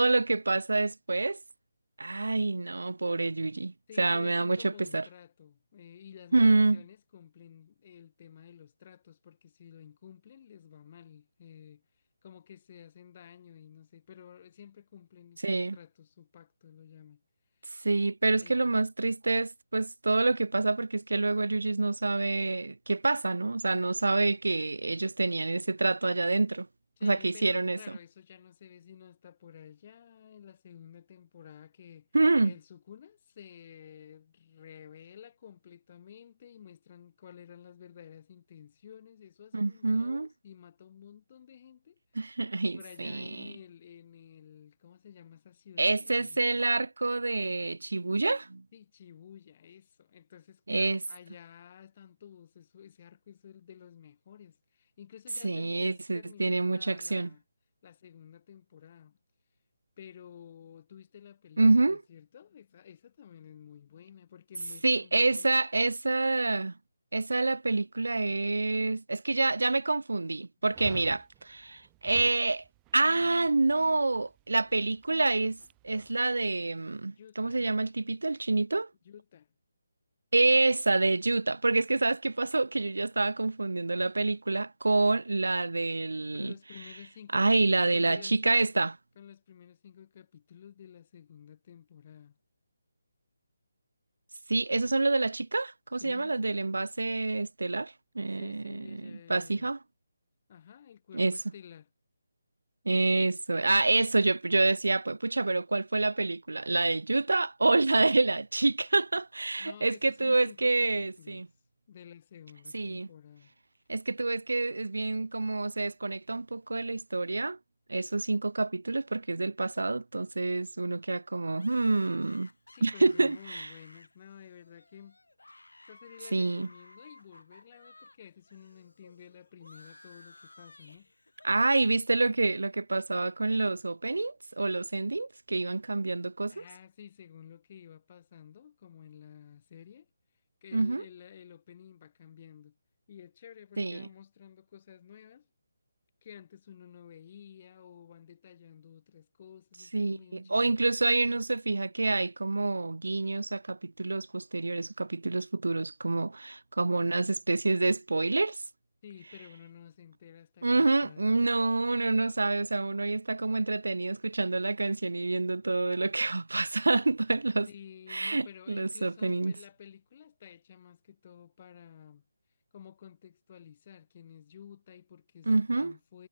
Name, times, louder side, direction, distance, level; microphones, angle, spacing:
voice 1, 0.0-1.4 2.0-5.1 6.3-6.8 15.4-15.8 17.8-26.7 27.0-27.8 32.1-32.5 39.5-40.3 42.2-43.5 45.8-48.6 50.7-51.0 55.4-57.3 61.6-62.0 64.8-66.7 67.1-72.6 72.9-75.6 75.8-78.9 80.3-86.5 87.3-88.9 94.5-99.8 101.1-101.4 102.9-111.5 112.7-113.1 113.9-117.6 117.9-122.5 122.8-123.7 126.3-126.7 131.4-136.6 140.7-141.0 143.8-144.1 149.9-158.6 160.6-167.7 168.1-169.5 175.5-175.9, right 3 dB, 65° right, 0.4 m, -27 dB
voice 2, 3.9-11.8 12.2-17.2 18.3-18.6 27.0-32.1 32.4-42.0 42.3-42.4 42.7-46.4 48.7-57.4 57.8-59.2 60.0-65.5 77.1-77.7 79.0-79.5 86.3-88.6 89.2-92.4 96.0-96.5 98.3-99.7 100.5-101.9 109.6-111.4 111.9-113.5 122.7-125.2 125.9-131.1 136.4-140.1 140.6-142.8 143.1-145.5 146.2-150.7 159.0-161.3 167.7-172.2 172.7-175.5 175.8-176.3, left 9 dB, 30° left, 2.2 m, -52 dB
Dog, 70.7-76.1, right 31 dB, 15° right, 2.2 m, -52 dB
sound 1, 121.6-128.2 128.4-131.6, left 2 dB, 70° left, 7.8 m, -56 dB
figure-of-eight pair, 150°, 0 cm